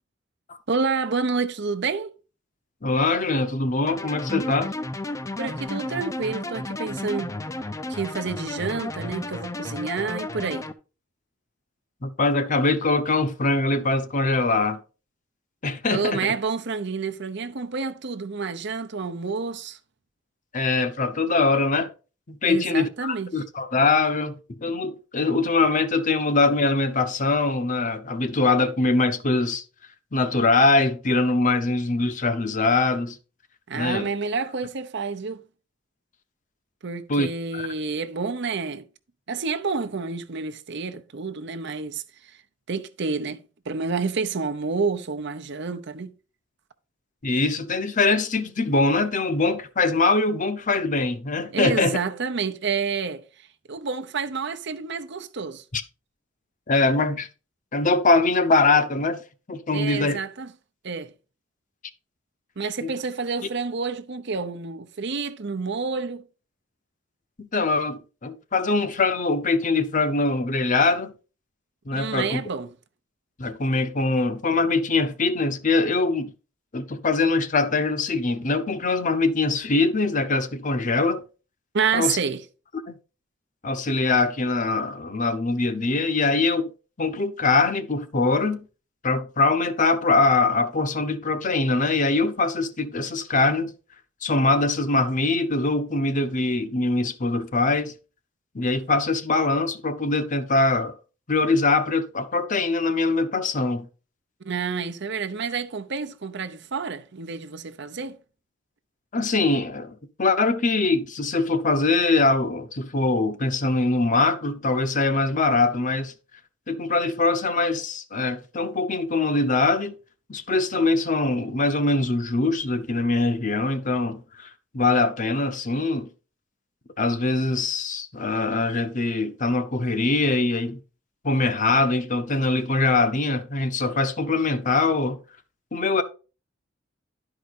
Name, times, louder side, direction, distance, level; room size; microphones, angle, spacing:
voice 1, 0.7-2.1 5.4-7.3 7.9-10.7 15.9-19.8 22.4-23.4 33.7-35.4 36.8-38.8 39.3-42.3 42.7-46.1 51.5-53.2 53.7-55.6 59.7-60.5 60.8-61.1 62.6-66.3 71.9-72.7 81.7-82.4 104.4-108.2, right 4 dB, 65° right, 0.8 m, -29 dB
voice 2, 2.8-4.7 12.0-14.8 15.6-16.3 20.5-21.9 22.3-29.6 30.1-33.2 33.7-34.1 37.1-37.3 37.5-37.7 47.2-52.0 55.7-55.8 56.7-57.3 57.7-59.2 59.5-60.2 62.8-62.9 67.4-71.1 71.9-72.4 73.4-76.3 76.7-81.2 81.9-82.2 82.9-83.0 83.6-86.7 87.0-88.7 89.0-93.7 94.2-97.9 98.5-101.0 101.3-103.9 109.1-116.1 116.7-119.9 120.3-126.1 127.0-130.8 131.2-135.2 135.7-136.0, left 3 dB, 40° left, 0.8 m, -23 dB
sound 1, 3.9-10.7, left 2 dB, 15° left, 0.5 m, -33 dB
11.5 x 4.9 x 4.1 m
head